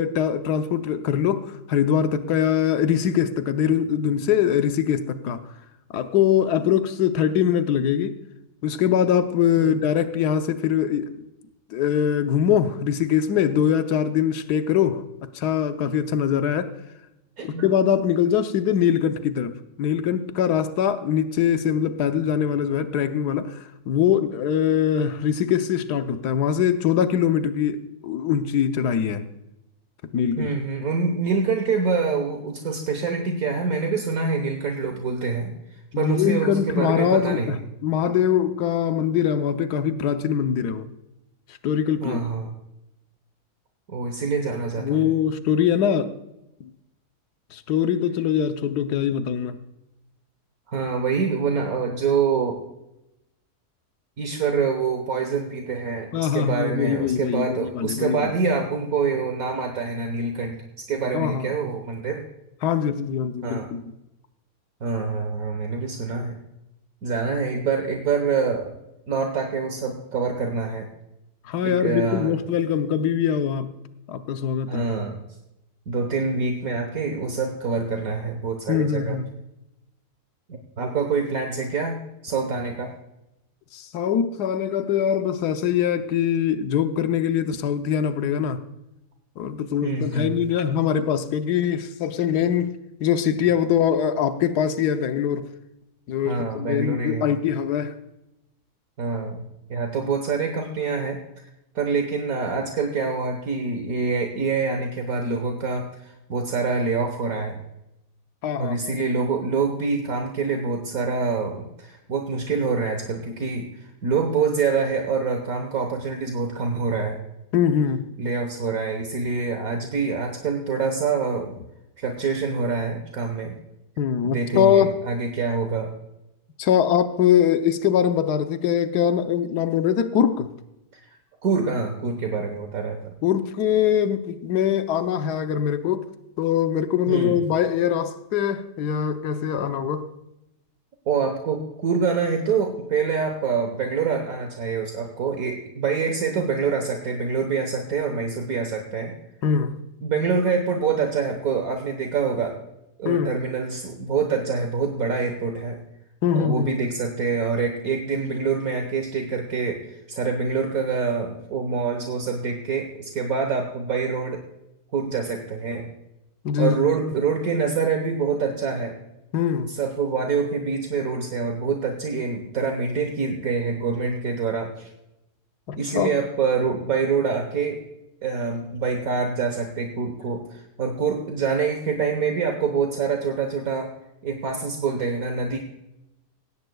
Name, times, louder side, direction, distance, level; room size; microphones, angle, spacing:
voice 1, 0.0-5.4 5.9-8.2 8.6-11.1 11.7-16.7 17.4-29.2 30.1-30.5 35.9-40.9 41.6-42.2 44.8-46.1 46.6-46.7 47.5-49.6 56.1-58.3 61.1-61.5 62.6-63.8 71.4-73.7 74.1-74.8 78.7-79.3 83.7-88.6 89.4-95.5 96.1-97.9 108.4-108.9 117.5-118.1 124.0-125.0 126.6-130.5 133.2-136.1 136.4-140.1 149.4-149.8 153.0-153.3 156.2-156.7 166.4-166.9 169.3-169.7 175.7-176.1, left 9 dB, 75° left, 1.4 m, -22 dB
voice 2, 17.4-17.7 30.4-35.5 36.0-37.6 42.0-42.5 43.9-45.2 50.7-52.6 54.2-62.2 63.4-63.7 64.8-66.4 67.0-68.7 69.1-70.9 71.6-72.4 74.7-75.2 75.9-79.2 80.5-82.0 82.2-82.9 89.8-90.4 96.2-97.3 99.0-99.4 99.7-101.2 101.7-107.6 108.6-117.2 118.2-121.5 122.0-123.6 124.2-125.9 130.9-131.0 131.4-133.1 137.1-137.4 141.1-149.1 150.0-152.6 153.0-155.8 156.3-164.4 164.9-165.9 166.6-169.0 169.7-174.9 175.8-177.8 178.2-183.9 184.2-185.6, right 5 dB, 60° right, 1.7 m, -26 dB
17.0 x 17.0 x 2.3 m
omnidirectional pair, 1.7 m